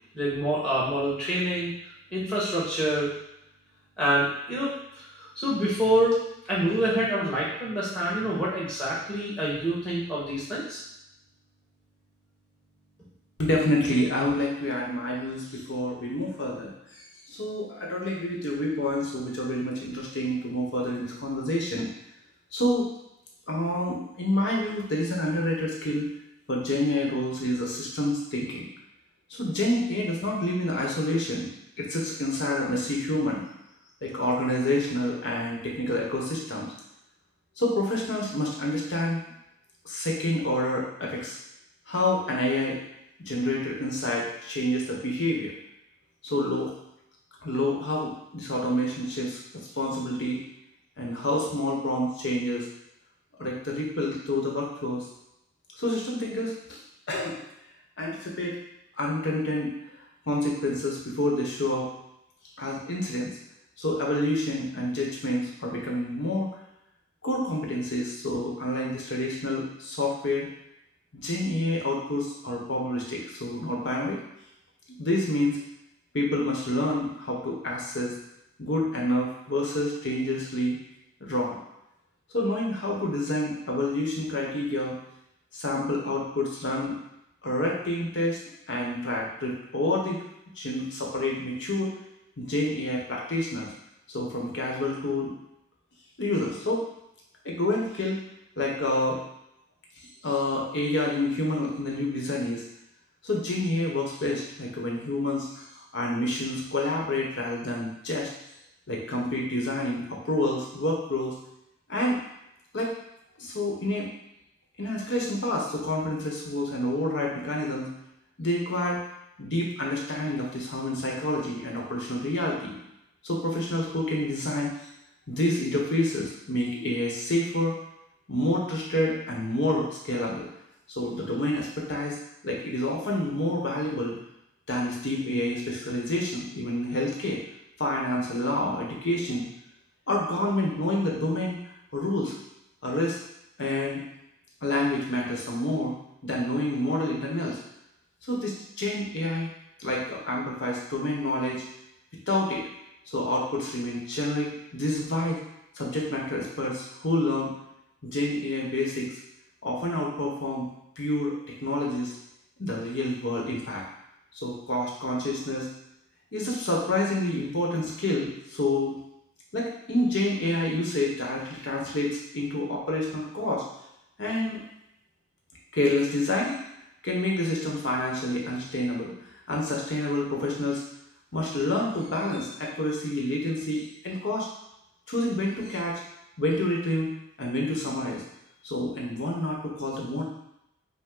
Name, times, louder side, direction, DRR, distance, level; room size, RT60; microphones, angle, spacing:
voice 1, 0.1-1.7 2.1-3.1 4.0-10.8, equal, 5° left, -8 dB, 1.2 m, -27 dB
voice 2, 13.4-21.9 22.5-22.9 23.5-26.1 26.5-28.7 29.3-31.5 31.8-33.4 34.0-36.7 37.6-39.2 39.8-41.4 41.9-42.8 43.2-45.5 46.2-46.7 47.4-50.4 51.0-52.7 53.4-55.1 55.8-56.8 57.1-57.4 58.0-58.6 59.0-59.7 60.3-61.9 62.6-63.3 63.8-66.5 67.2-70.5 71.1-74.2 74.9-75.6 76.1-78.1 78.6-80.8 81.2-81.6 82.3-85.0 85.5-87.0 87.4-88.4 88.7-90.2 90.6-91.9 92.4-93.7 94.1-95.3 96.2-96.8 97.4-98.2 98.6-99.2 100.2-102.6 103.2-108.3 108.9-111.4 111.9-112.2 112.7-112.9 113.4-114.1 114.8-117.9 118.4-119.0 119.4-122.8 123.2-124.7 125.3-127.7 128.3-130.5 130.9-132.2 132.4-134.1 134.7-137.4 137.8-139.4 140.1-141.6 141.9-142.3 142.8-143.2 143.6-144.0 144.6-145.9 146.2-147.6 148.3-149.5 149.8-151.6 152.3-152.6 153.1-155.4 155.7-157.5 158.0-159.2 159.6-160.7 161.0-161.4 161.6-162.1 162.6-163.8 164.3-165.7 166.3-169.0 169.5-173.6 174.2-174.6 175.7-176.6 177.0-179.1 179.5-180.8 181.3-184.5 185.1-186.0 186.4-187.1 187.4-188.2 188.6-190.2, left 1 dB, 80° left, -2 dB, 0.9 m, -28 dB
5.5 x 2.1 x 3.7 m, 0.81 s
head